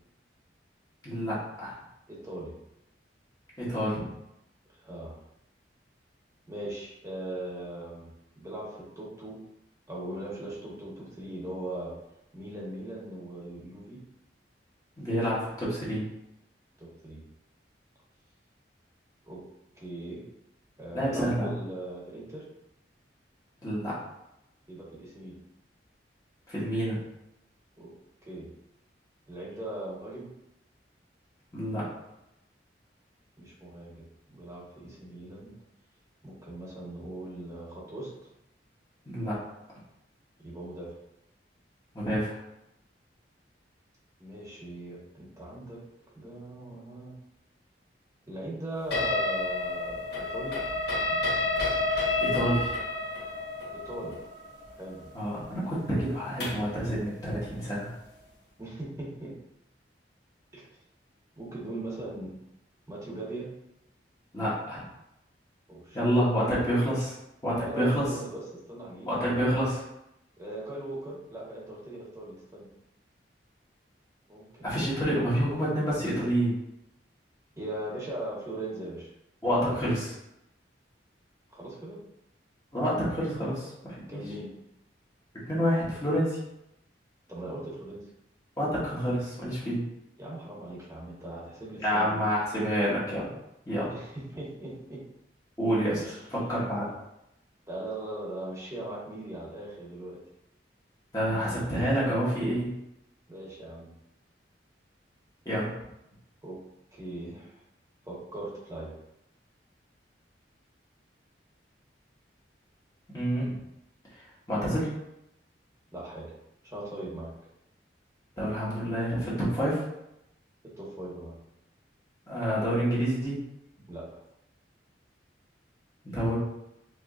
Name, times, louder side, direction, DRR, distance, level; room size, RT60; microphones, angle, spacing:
voice 1, 1.0-1.7 3.6-4.1 15.0-16.0 20.9-21.5 23.6-23.9 26.5-27.0 31.5-31.9 39.1-39.3 41.9-42.4 52.2-52.7 55.1-57.9 64.3-64.8 65.9-67.1 67.4-68.1 69.1-69.8 74.6-76.6 79.4-80.1 82.7-84.2 85.4-86.4 88.6-89.8 91.8-93.3 93.6-94.0 95.6-96.0 96.3-96.9 101.1-102.7 105.4-105.7 113.1-113.6 114.5-114.9 118.4-119.8 122.3-123.4 126.0-126.4, equal, 20° left, -8 dB, 1.4 m, -28 dB
voice 2, 2.1-2.5 4.8-5.2 6.5-9.4 9.9-11.9 12.3-14.0 16.8-17.2 19.3-19.4 19.8-20.2 20.8-22.5 24.7-25.4 27.8-27.9 28.2-28.5 29.3-30.3 33.4-35.5 36.2-38.3 40.4-40.9 44.2-45.8 46.1-47.1 48.3-50.6 53.7-54.2 54.7-55.2 58.6-59.3 60.5-60.6 61.4-62.3 62.9-63.5 65.7-66.0 67.5-69.4 70.4-72.7 74.3-75.4 77.6-79.1 81.5-82.0 84.1-84.5 87.3-88.1 90.2-92.2 93.9-95.0 96.0-96.2 97.7-100.2 103.3-103.9 106.4-106.6 106.9-107.5 108.0-108.9 115.9-116.3 116.6-117.3 120.8-121.4 123.9-124.0, right 1 dB, 15° right, -4 dB, 0.9 m, -39 dB
sound 1, 48.9-56.7, left 2 dB, 60° left, 1.2 m, -30 dB
4.8 x 2.9 x 2.5 m, 0.83 s
head